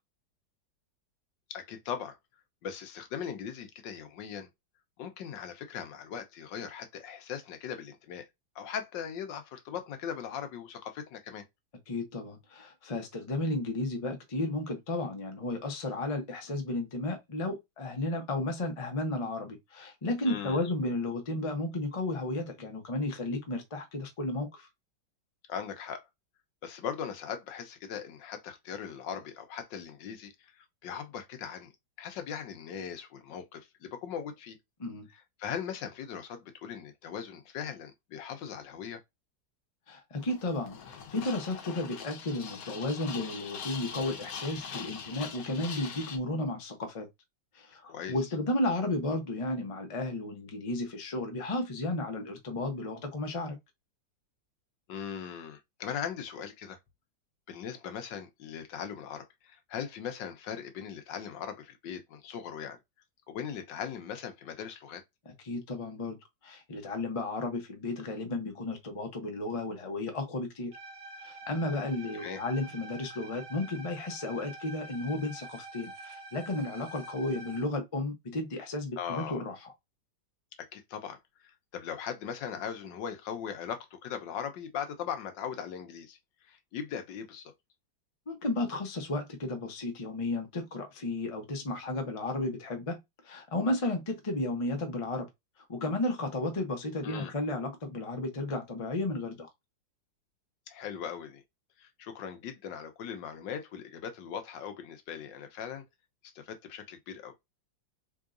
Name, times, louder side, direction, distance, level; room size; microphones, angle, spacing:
voice 1, 1.5-2.2 2.6-4.5 5.0-8.2 8.5-11.4 20.2-20.7 25.5-26.0 26.6-31.7 32.0-34.6 35.1-39.0 47.8-48.1 54.9-56.8 57.5-62.8 63.3-65.0 72.1-72.4 79.0-79.4 80.6-87.5 97.0-97.3 100.7-101.4 101.8-105.8 106.3-107.3, left 8 dB, 80° left, 1.4 m, -39 dB
voice 2, 11.9-24.7 34.8-35.1 39.9-47.1 47.5-53.6 65.3-66.2 66.4-70.7 71.2-79.6 88.3-95.3 95.7-99.5, left 2 dB, 35° left, 0.5 m, -33 dB
sound 1, 40.2-46.2, left 7 dB, 60° left, 1.2 m, -42 dB
sound 2, 70.7-77.7, right 2 dB, 65° right, 1.3 m, -46 dB
3.8 x 3.6 x 2.5 m
omnidirectional pair, 2.0 m